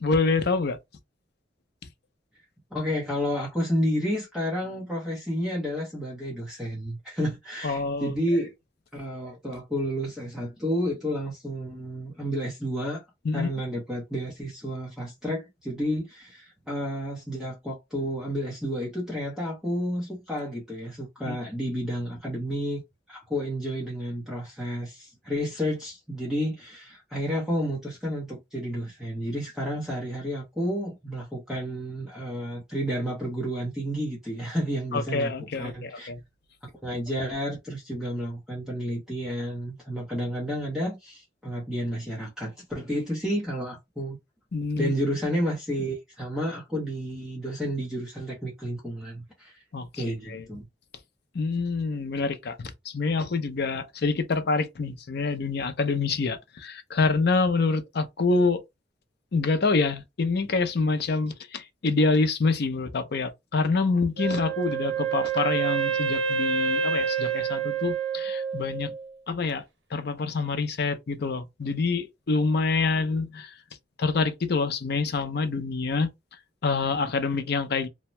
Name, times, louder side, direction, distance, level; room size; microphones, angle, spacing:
voice 1, 0.0-0.8 7.6-8.1 13.2-13.5 21.3-21.4 34.9-36.2 44.5-44.9 49.7-50.0 50.3-50.4 51.3-58.6 59.3-68.9 69.3-69.6 69.9-73.5 74.0-76.1 76.6-77.9, left 4 dB, 60° left, 0.5 m, -26 dB
voice 2, 2.7-8.5 8.9-13.0 13.3-22.8 23.1-35.3 35.6-36.1 36.8-44.2 44.8-49.6 50.0-50.6, equal, 5° right, 0.8 m, -31 dB
Wind instrument woodwind instrument, 64.2-69.0, right 6 dB, 90° right, 0.7 m, -27 dB
2.7 x 2.1 x 3.1 m
head